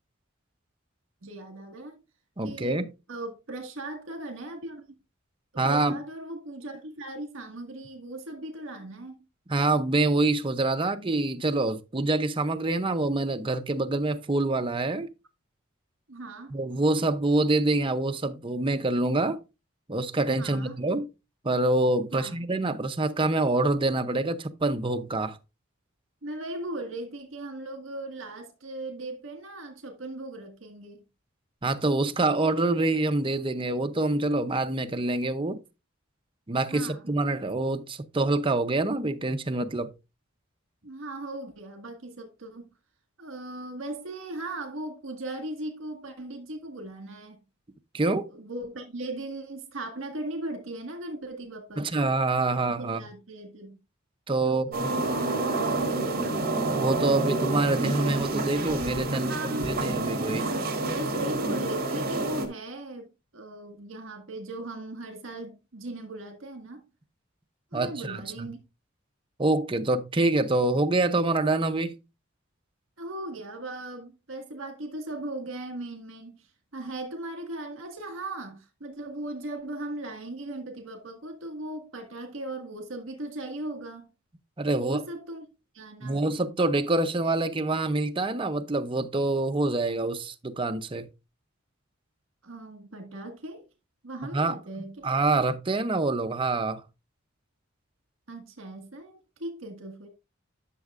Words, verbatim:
मुझे याद आ गया कि ओके। अ, प्रसाद का करना है अभी हमें। तो हाँ। प्रसाद और वो पूजा की सारी सामग्री वो सब भी तो लाना है। हाँ, मैं वही सोच रहा था कि चलो पूजा की सामग्री है ना, वो मेरे घर के बगल में फूल वाला है। हाँ वो वो सब वो दे देंगे, हाँ, वो सब मैं कर लूंगा। उसका टेंशन मत हाँ लो। पर वो हाँ। प्रसाद है ना, प्रसाद का हमें ऑर्डर देना पड़ेगा छप्पन भोग का। मैं वही बोल रही थी कि हम लोग लास्ट डे पे ना छप्पन भोग रखेंगे। हाँ, तो उसका ऑर्डर भी हम दे देंगे, वो तो हम चलो बाद में कर लेंगे वो। बाकी सब हाँ तुम्हारा वो सब तो हल्का हो गया ना, अभी टेंशन मतलब। हाँ हो गया बाकी सब तो। अ, वैसे हाँ वो पुजारी जी को पंडित जी को बुलाना है। क्यों? वो पहले दिन स्थापना करनी पड़ती है ना गणपति बप्पा अच्छा, की। हाँ हाँ जब हाँ। लाते हैं तब। तो तो वो तो अभी तुम्हारे ध्यान में हो तो देखो, मेरे ध्यान में हाँ तो है नहीं अभी कोई। बस वही बोल रही थी कि वो है अ, यहाँ पे जो हम हर साल जिन्हें बुलाते हैं ना उन्हें अच्छा बुला अच्छा। लेंगे। ओके, तो ठीक है, तो हो गया तो हमारा डन अभी। हो गया बा- वैसे बाकी तो सब हो गया है मेन मेन है तुम्हारे ख्याल में। अच्छा हाँ मतलब वो जब हम लाएंगे गणपति पापा को तो वो पटाखे और वो सब भी तो चाहिए होगा। अरे तो वो वो सब तुम लेके आना। वो सब तो डेकोरेशन वाले के वहां मिलता है ना, मतलब वो तो हो जाएगा उस दुकान से। अ, पटाखे वहां हाँ मिलते हैं क्या। हाँ, रखते हैं ना वो लोग, हाँ। अच्छा ऐसा है ठीक है तो फिर।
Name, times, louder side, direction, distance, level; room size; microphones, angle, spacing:
voice 1, 1.2-2.0 2.4-2.8 3.1-4.8 5.5-9.2 16.1-16.5 20.3-20.8 22.1-22.4 26.2-31.0 36.7-37.0 40.8-42.7 43.2-47.4 48.2-52.1 52.7-53.8 54.5-55.1 55.7-56.5 59.1-59.8 60.1-66.8 67.7-68.6 73.0-84.1 84.7-85.5 85.7-86.2 92.4-93.7 94.0-95.1 98.3-100.1, right 2 dB, 70° right, 1.7 m, -38 dB
voice 2, 2.4-2.9 5.6-6.0 9.5-15.1 16.5-19.4 19.9-21.1 21.4-25.4 31.6-35.6 36.5-39.9 47.9-48.3 51.8-53.0 54.3-54.9 56.7-59.3 59.7-60.5 67.7-68.5 69.4-72.0 84.6-85.0 86.0-91.1 94.3-94.6 95.0-96.8, right 2 dB, 25° right, 0.6 m, -26 dB
sound 1, 54.7-62.5, right 2 dB, 45° right, 2.4 m, -28 dB
11.0 x 6.4 x 2.5 m
head